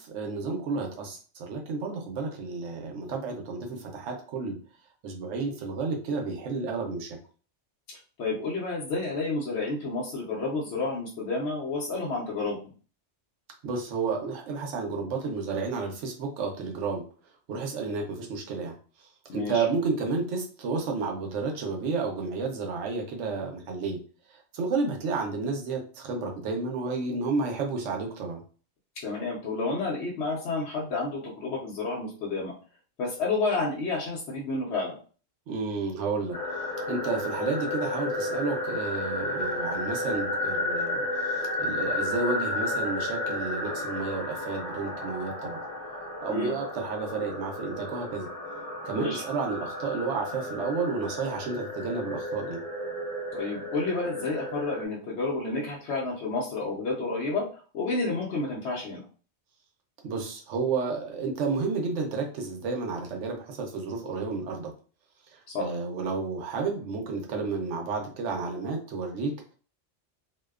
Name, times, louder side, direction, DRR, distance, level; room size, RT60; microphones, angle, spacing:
voice 1, 0.0-4.6 5.0-7.2 13.6-17.0 17.5-18.7 19.3-24.0 24.3-28.4 35.5-36.4 36.9-45.6 46.2-48.3 48.8-52.6 60.0-64.7 65.3-69.5, right 4 dB, 85° right, 2 dB, 1.0 m, -31 dB
voice 2, 8.2-12.6 19.3-19.6 29.0-32.5 33.0-34.9 46.3-46.5 48.9-49.2 53.3-57.5 57.7-59.0 65.5-65.7, left 3 dB, 70° left, -6 dB, 0.9 m, -30 dB
sound 1, 36.3-54.9, left 1 dB, 20° left, 0.6 m, -33 dB
2.6 x 2.1 x 2.3 m, 0.38 s
omnidirectional pair, 1.2 m